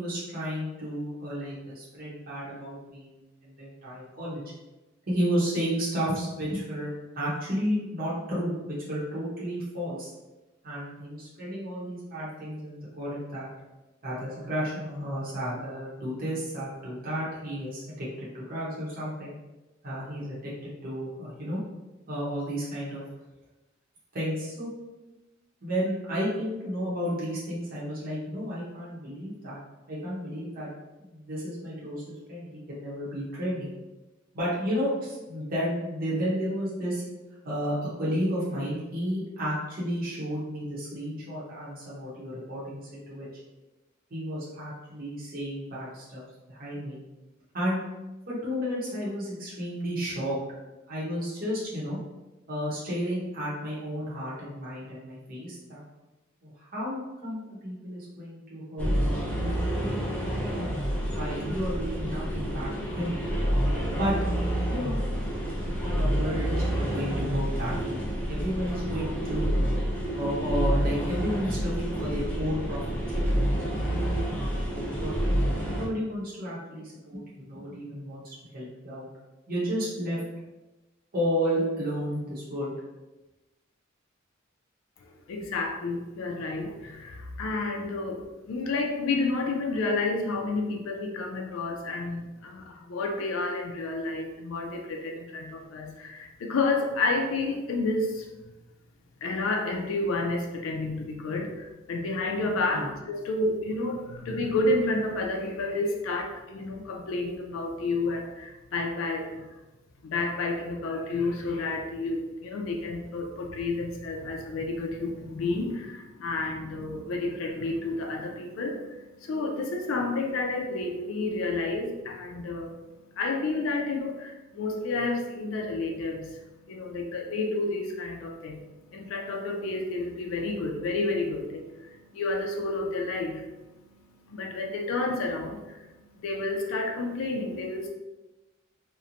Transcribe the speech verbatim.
was trying to uh, like uh, spread bad about me in the entire college. Like he was saying stuffs which were actually not true, which were totally false, and he was spreading all these bad things in the college that Sad has a crush on her, Sad uh, do this, Sad do that. He is addicted to drugs or something. Uh, he is addicted to uh, you know uh, all these kind of things. So when I came to know about these things, I was like, no, I can't believe that. I can't believe that this is my closest friend. He can never betray me. But you know, s- then there, then there was this uh, a colleague of mine. He actually showed me the screenshot and some audio recordings into which he was actually saying bad stuffs behind me. And for two minutes, I was extremely shocked. I was just, you know, uh, staring at my own heart and mind and my face that how come the people is going to hurt while you are doing nothing bad to him. But you know, the world is not going to work that way. Everyone is going to, or, or like everyone is looking for their own profits at the end of the day. So nobody wants to actually support you. Nobody even wants to help you out. You're just left all alone in this world. Exactly, you're right. And uh, like we do not even realize how many people we come across and uh, what they are in real life and what they pretend in front of us. Because I feel in this era, everyone is pretending to be good, but behind your back, Yes. just to you know, to be good in front of other people, they start you know complaining about you and backbite, backbiting about you, so that you you know they can po- portray themselves as a very good human being and uh, very friendly to the other people. So this is something that I've lately realized, and uh, I feel that you know mostly I have seen the relatives, you know, like the, they do these kind of thing in front of your face. They will be very good, very very good. Like you are the soul of their life, but when they turns around, they will start complaining. They will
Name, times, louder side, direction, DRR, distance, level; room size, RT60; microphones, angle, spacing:
voice 1, 0.0-4.4 5.1-10.1 10.6-13.5 14.0-19.3 19.8-21.6 22.1-23.0 24.1-24.7 25.6-29.6 29.9-30.7 31.0-33.7 34.3-37.1 37.4-43.3 44.1-47.0 47.5-47.8 48.3-50.4 50.9-52.0 52.5-55.8 56.4-59.4 59.7-60.0 61.1-63.2 64.0-64.2 64.7-65.0 65.8-68.0 68.3-69.5 70.1-73.6 74.1-75.1 75.8-79.1 79.5-80.2 81.1-82.7 102.7-102.9, equal, 45° right, -7 dB, 0.8 m, -32 dB
sound 1, 58.8-75.8, equal, 5° left, 0.6 m, -28 dB
voice 2, 85.0-98.3 99.2-109.5 110.0-137.9, left 2 dB, 70° left, 2 dB, 0.4 m, -30 dB
2.8 x 2.0 x 2.5 m, 1.1 s
head